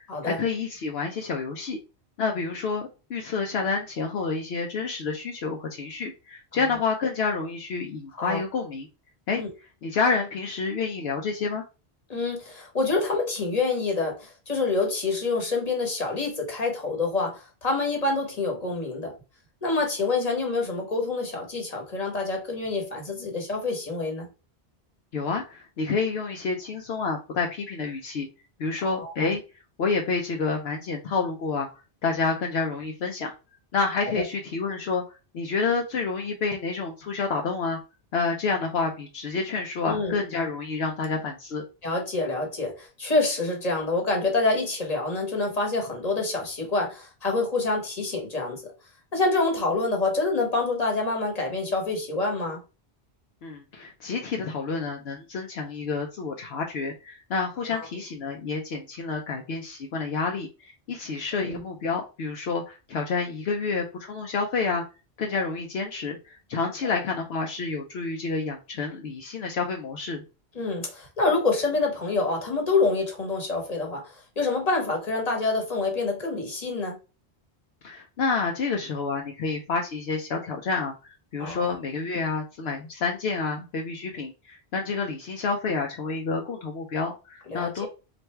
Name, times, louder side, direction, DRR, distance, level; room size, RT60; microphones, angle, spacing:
voice 1, 0.2-1.8 2.2-8.9 9.3-9.4 9.8-11.6 25.1-28.3 28.6-29.4 29.8-31.7 32.0-33.3 33.7-37.8 38.1-41.6 53.4-64.8 65.2-70.2 77.8-87.9, left 4 dB, 70° left, 1 dB, 0.8 m, -29 dB
voice 2, 12.1-19.1 19.6-24.3 28.8-29.3 39.8-40.2 41.8-48.6 49.1-52.6 57.7-57.9 61.3-61.6 70.5-77.0 81.4-81.8 87.5-87.9, left 3 dB, 35° left, 1 dB, 1.2 m, -27 dB
3.3 x 2.6 x 4.3 m, 0.31 s
omnidirectional pair, 1.1 m